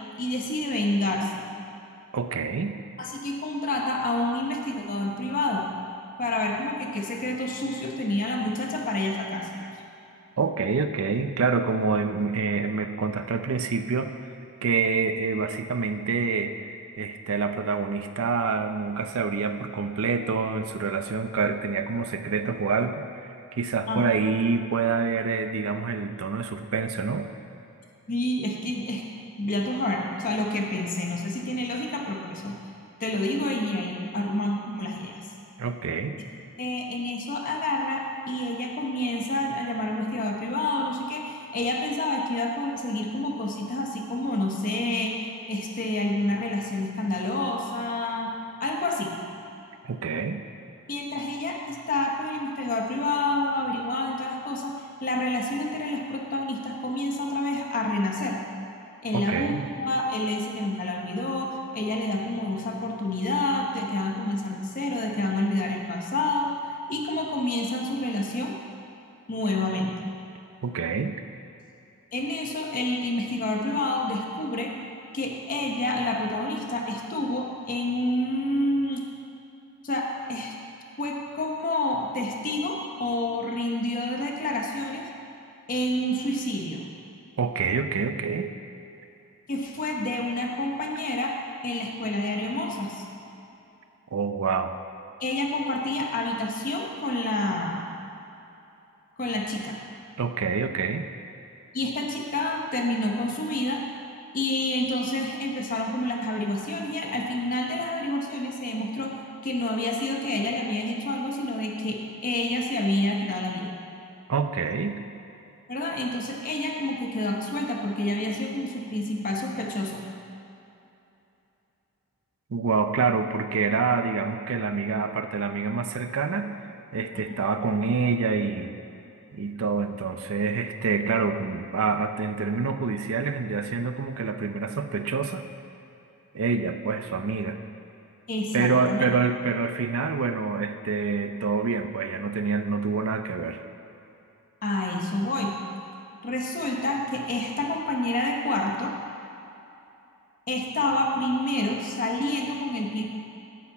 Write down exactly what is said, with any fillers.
y decide vengarse. Ok. Así que contrata a un investigador privado para ver como que qué secretos sucios tenía la muchacha para ella sacárselos. Ok, ok, claro, como em- eh, me contaste al principio, que eh, básicamente este, la protagonista nunca se abría por completo en su relación, ca- tenía como secretos o algo, quizás por Ajá. ahí pueda haber, eh, digamos, el tono de suspenso, ¿no? Y es que es, ya tú sabes, o sea, lo que pensé, no sé si tiene lógica, pero por eso te lo digo y ahí armamos como las ideas. Ok, Eh, en eso agarra y ella comienza a llamar al investigador privado, no sé qué. Ella pensaba que iba a conseguir como cositas así como, no sé, este, alguna relación escandalosa, algo así. ok, Mientras ella está con el investigador privado, averiguando todas las cosas, la relación entre los protagonistas comienza otra vez a renacer. Él la ok, busca, él le dice que nunca la olvidó, ella le da como esa oportunidad de que van a comenzar de cero, de que van a olvidar el pasado, y como comienzan su relación nuevamente. ok, En eso, el investigador privado descubre que ella, la protagonista, estuvo en un, o sea, es- fue como testigo o rindió declaraciones en un suicidio, ok, ok, ok. que fue de una compañera en la escuela de Ariomosas. Oh, wow. Ella compartía habitación con la, con la chica. Ok, ok, Y esta chica terminó con su vida y entonces empezaron como las averiguaciones y al final de las averiguaciones se demostró que no había sido que a ella le habían hecho algo, sino de que ella se había quitado la vida, ok, ¿verdad? Entonces ella como que quedó absuelta porque ella había sido como su principal sospechoso. wow, claro, porque era, digamos que la amiga, aparte de la amiga más cercana, este, estaba con ella y, y todo. Entonces, este, claro, mm, a- a- en términos judiciales vendría siendo como que la primera sospechosa, ella, pues, su amiga. Pero, pero, Exactamente. al- pero al final, bueno, este, todo bien, pues ella no tenía, no tuvo nada que ver. A eso voy. Resulta que esta compañera de cuarto estaba primero saliendo con el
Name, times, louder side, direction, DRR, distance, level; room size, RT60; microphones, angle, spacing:
voice 1, 0.2-1.4 3.0-5.7 6.2-9.6 23.9-24.1 28.1-29.0 29.4-32.6 33.0-35.2 36.6-45.2 45.5-48.3 48.6-49.2 50.9-54.7 55.0-58.4 59.0-66.5 66.9-68.6 69.3-70.1 72.1-74.7 75.1-79.0 79.8-80.5 81.0-85.1 85.7-86.8 89.5-91.3 91.6-93.1 95.2-97.9 99.2-99.8 101.7-103.8 104.3-109.1 109.4-113.7 115.7-120.0 127.1-127.2 138.3-139.1 144.6-145.5 146.2-148.9 150.5-153.0, left 1 dB, 40° left, 1 dB, 0.8 m, -28 dB
voice 2, 2.1-2.8 10.4-14.1 14.6-27.3 35.6-36.2 49.8-50.4 59.1-59.6 70.6-71.2 87.4-88.5 94.1-94.7 100.2-101.1 114.3-115.0 122.5-128.7 129.3-135.4 136.3-137.6 138.5-143.6, right 5 dB, 70° right, 9 dB, 0.5 m, -27 dB
9.8 x 4.3 x 7.0 m, 2.9 s
head